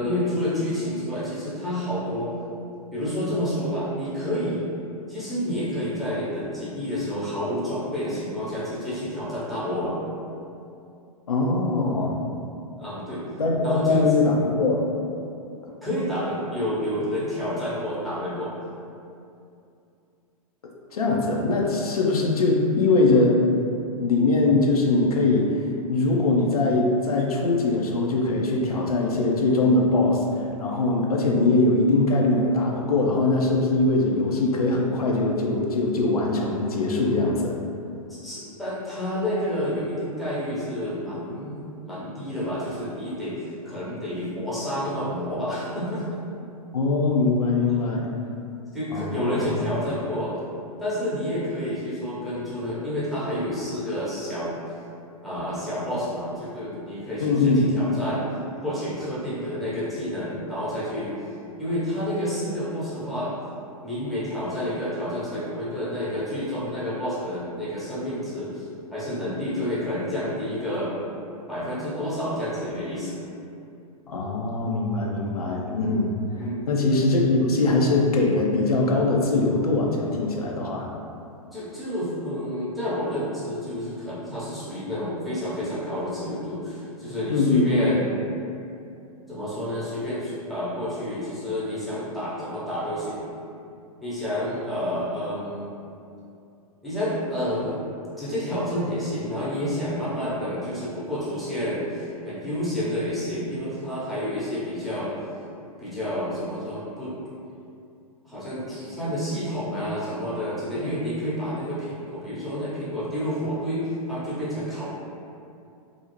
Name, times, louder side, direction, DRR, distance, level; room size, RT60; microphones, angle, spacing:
voice 1, 0.0-2.3 2.9-4.7 5.1-10.0 12.8-13.2 13.6-14.1 15.8-18.6 38.1-46.2 48.7-50.4 50.8-54.5 55.2-58.2 58.6-61.1 61.6-63.3 63.8-68.6 68.9-70.9 71.5-73.2 76.4-76.6 81.5-88.1 89.3-93.2 94.0-95.7 96.8-97.8 98.2-105.1 105.8-107.1 108.2-115.0, equal, ahead, -10 dB, 0.7 m, -29 dB
voice 2, 11.3-12.2 13.4-14.8 20.9-23.4 24.0-25.5 25.9-37.5 46.7-48.1 48.9-49.4 57.2-57.7 74.1-76.2 76.7-80.9 87.3-87.9 110.8-110.9, left 2 dB, 80° left, -1 dB, 0.4 m, -22 dB
2.5 x 2.0 x 2.9 m, 2.6 s
figure-of-eight pair, 105°, 19 cm